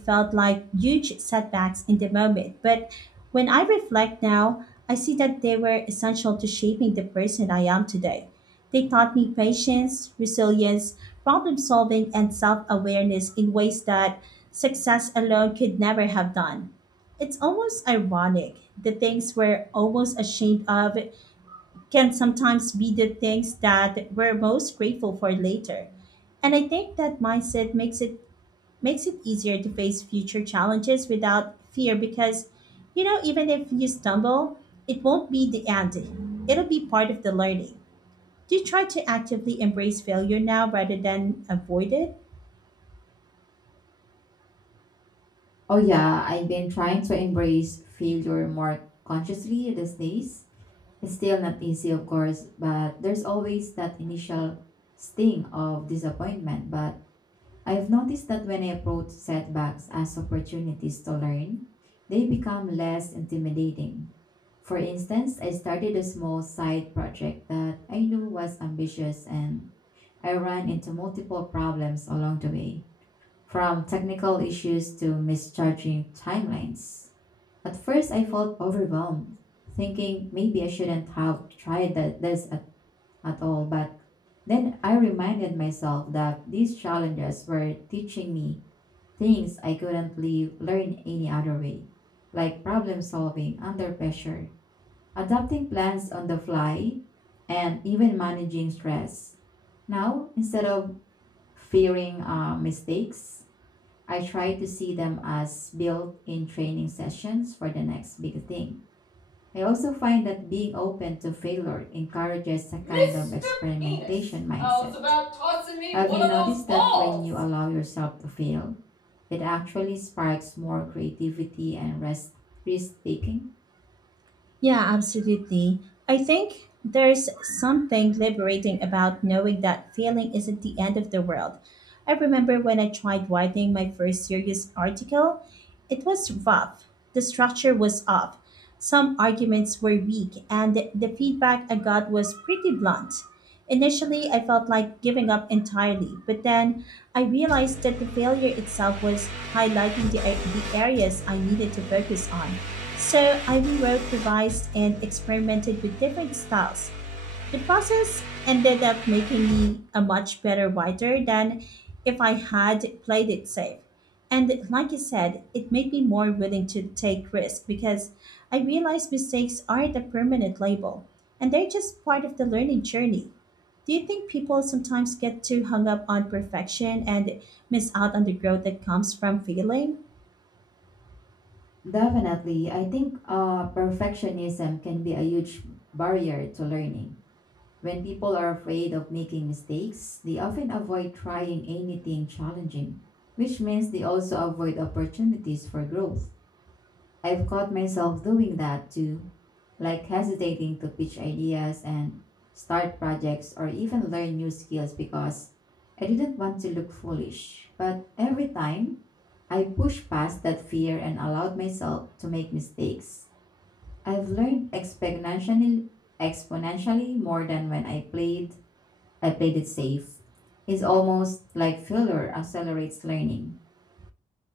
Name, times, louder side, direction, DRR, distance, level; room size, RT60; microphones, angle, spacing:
voice 1, 0.0-3.1 3.3-4.5 4.9-8.2 8.7-14.1 14.6-16.6 17.2-18.5 18.8-21.0 21.5-21.6 21.9-25.9 26.4-28.1 28.8-31.4 31.7-32.4 33.0-34.5 34.9-37.7 38.5-42.1 124.6-125.7 126.1-126.6 126.9-131.5 132.1-135.3 136.1-136.7 137.1-138.3 138.8-143.3 143.7-152.5 153.0-154.9 155.3-156.9 157.5-163.7 164.3-165.4 165.7-171.0 171.4-173.2 173.9-177.3 177.7-180.0, right 4 dB, 30° right, 9 dB, 0.4 m, -24 dB
voice 2, 45.7-48.8 49.1-50.3 51.0-54.5 55.2-56.9 57.7-61.6 62.1-64.1 64.6-69.6 70.2-72.8 73.5-77.0 77.8-79.3 79.8-82.6 83.2-83.9 84.5-88.6 89.2-91.8 92.3-94.5 95.2-97.0 97.5-99.1 99.9-100.9 101.6-103.2 104.1-108.7 109.5-114.9 115.9-118.7 119.3-122.2 122.7-123.4 181.8-187.1 187.8-192.9 193.4-196.2 197.2-199.2 199.8-202.1 202.7-205.4 206.0-208.9 209.5-213.2 214.0-215.8 216.2-218.5 219.2-220.0 220.7-223.5, left 2 dB, 20° left, -3 dB, 0.8 m, -27 dB
Female speech woman speaking / Yell, 112.8-114.1 114.6-117.2, left 2 dB, 75° left, 1.2 m, -25 dB
sound 1, 147.5-159.7, equal, 65° right, 1.1 m, -34 dB
3.3 x 2.3 x 3.5 m, 0.35 s
wide cardioid pair, 155°, 14 cm